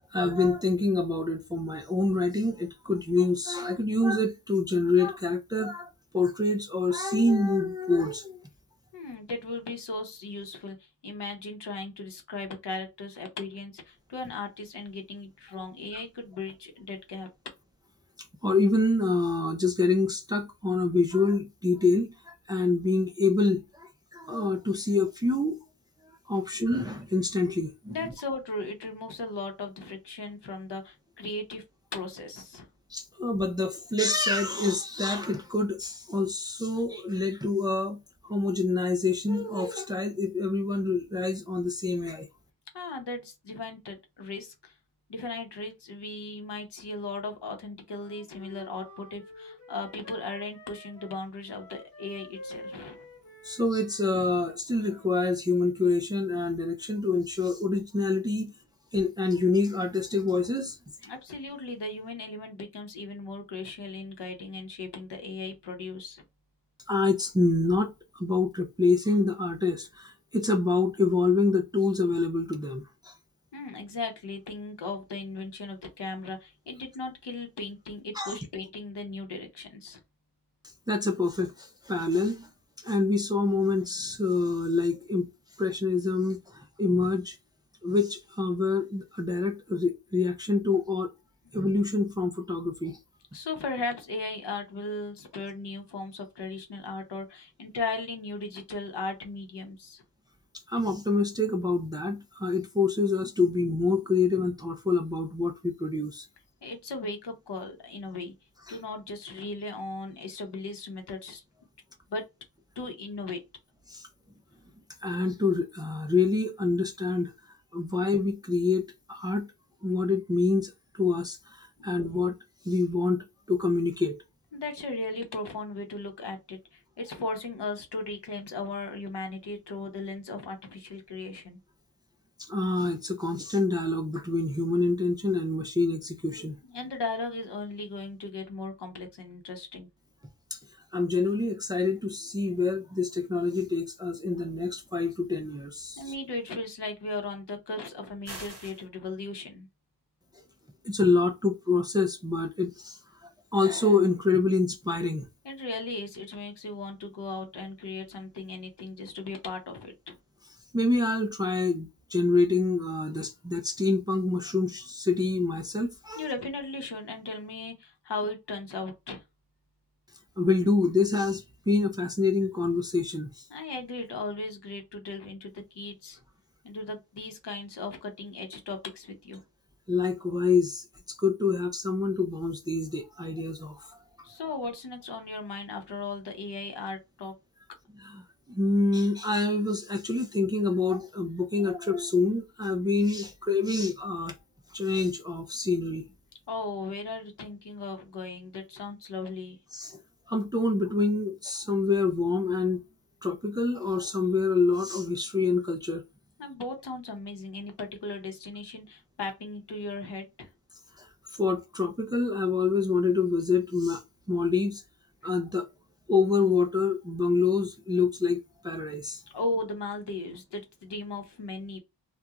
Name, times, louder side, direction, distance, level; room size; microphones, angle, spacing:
voice 1, 0.1-8.4 15.5-15.6 15.9-16.0 18.4-25.6 26.0-28.0 32.9-42.3 53.4-58.5 58.9-60.8 66.9-73.1 78.1-78.4 80.9-82.5 82.8-85.3 85.6-87.4 87.8-91.1 91.5-93.0 100.7-106.3 108.7-108.8 113.9-114.1 115.0-117.3 117.7-119.5 119.8-122.4 122.6-124.2 132.4-136.6 140.5-140.6 140.9-146.0 150.8-155.3 160.7-166.2 170.4-173.5 179.9-184.0 188.0-194.3 194.7-196.1 199.7-200.0 200.3-202.8 203.2-206.0 211.0-211.1 211.3-214.0 214.3-214.8 215.2-215.7 216.1-219.2, left 3 dB, 10° right, 0.3 m, -27 dB
voice 2, 8.9-17.3 27.9-31.6 31.9-32.7 42.7-44.7 45.1-53.0 61.0-66.2 73.5-80.0 93.3-100.0 106.6-108.3 108.7-111.4 112.1-112.2 112.8-113.4 124.5-131.6 136.7-139.9 146.0-149.7 155.4-160.2 166.2-169.2 173.5-176.2 176.6-179.4 184.2-187.3 196.5-199.6 206.4-210.5 219.3-221.8, left 3 dB, 70° left, 0.8 m, -37 dB
Wind instrument woodwind instrument, 47.9-55.3, left 2 dB, 35° left, 1.1 m, -48 dB
sound 1, 148.2-148.8, right 2 dB, 35° right, 1.0 m, -42 dB
2.3 x 2.3 x 2.8 m
wide cardioid pair, 100°, 42 cm